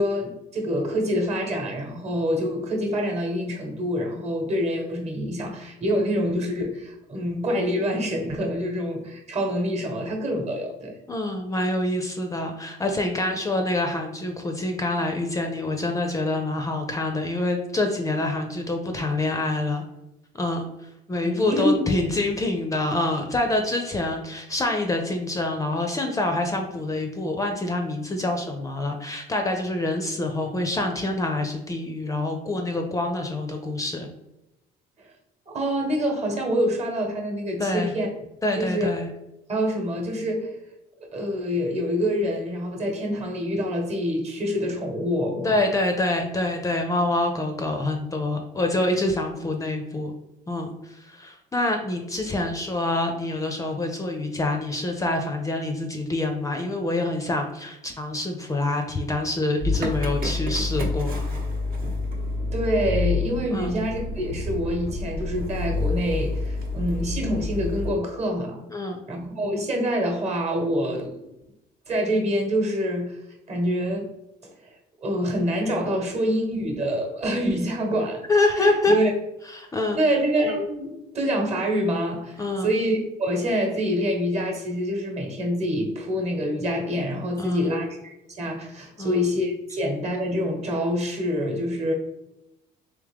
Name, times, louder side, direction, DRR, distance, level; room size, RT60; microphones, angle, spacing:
voice 1, 0.0-11.0 21.2-21.9 35.5-38.1 38.6-38.9 39.5-40.5 41.1-45.6 62.4-68.6 69.1-71.3 71.9-73.2 73.5-74.1 74.4-74.7 75.0-79.1 80.0-91.9, equal, 40° right, 2 dB, 1.1 m, -26 dB
voice 2, 11.1-19.8 20.4-20.7 21.1-34.1 37.6-37.9 38.4-39.1 45.4-50.1 50.5-61.3 63.5-63.8 68.7-69.0 78.3-79.0 79.5-80.0 82.4-82.7 87.4-87.7 89.0-89.3, left 2 dB, 20° left, 4 dB, 0.5 m, -26 dB
Motor vehicle (road) / Engine starting, 59.6-67.9, left 2 dB, 60° right, 0.9 m, -28 dB
3.6 x 3.0 x 3.5 m, 0.89 s
cardioid pair, 110°, 17 cm